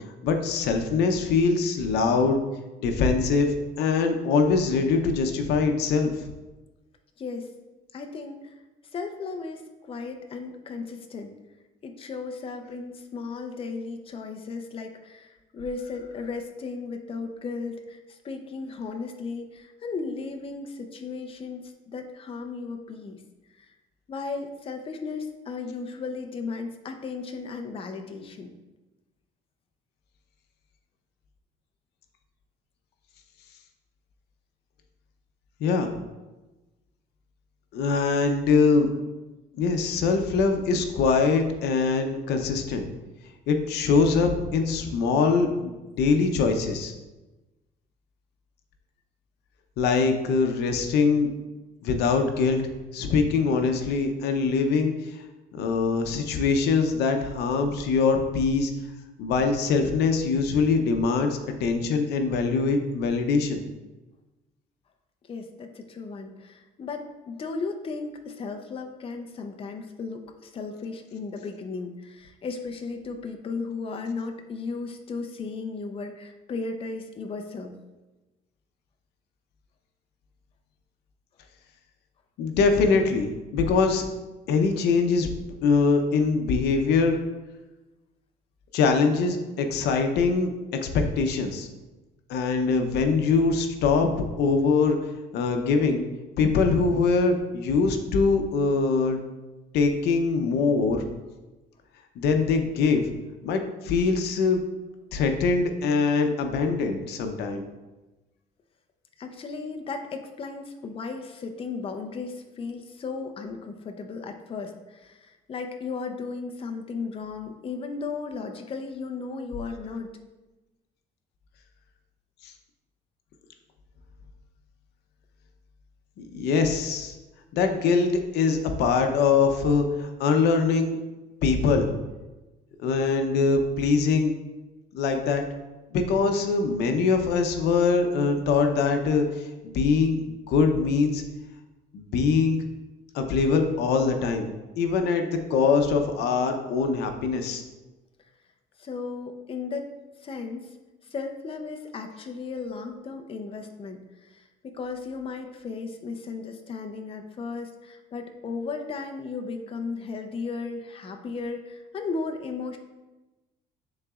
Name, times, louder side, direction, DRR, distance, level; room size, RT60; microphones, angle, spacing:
voice 1, 0.2-2.4 2.8-6.1 35.6-35.9 37.7-38.9 39.5-42.9 43.5-46.9 49.8-51.3 51.8-52.6 52.9-55.2 55.5-58.7 59.2-63.6 82.4-84.0 84.5-85.3 85.6-87.2 88.7-91.7 92.3-95.0 95.3-96.0 96.4-99.2 99.7-101.0 102.2-103.0 103.4-104.6 105.1-107.6 122.4-122.5 126.3-127.1 127.5-131.0 131.4-131.9 132.8-134.4 134.9-135.4 135.9-141.2 141.9-142.6 143.1-144.5 144.8-147.6, left 4 dB, 80° left, 5 dB, 0.7 m, -23 dB
voice 2, 7.2-7.5 7.9-8.6 8.9-11.4 11.8-23.2 24.1-28.6 65.3-77.8 109.2-120.1 148.8-149.9 150.2-150.8 151.0-162.8, left 4 dB, 35° left, 4 dB, 0.6 m, -35 dB
9.6 x 4.0 x 2.4 m, 1.1 s
cardioid pair, 110°, 17 cm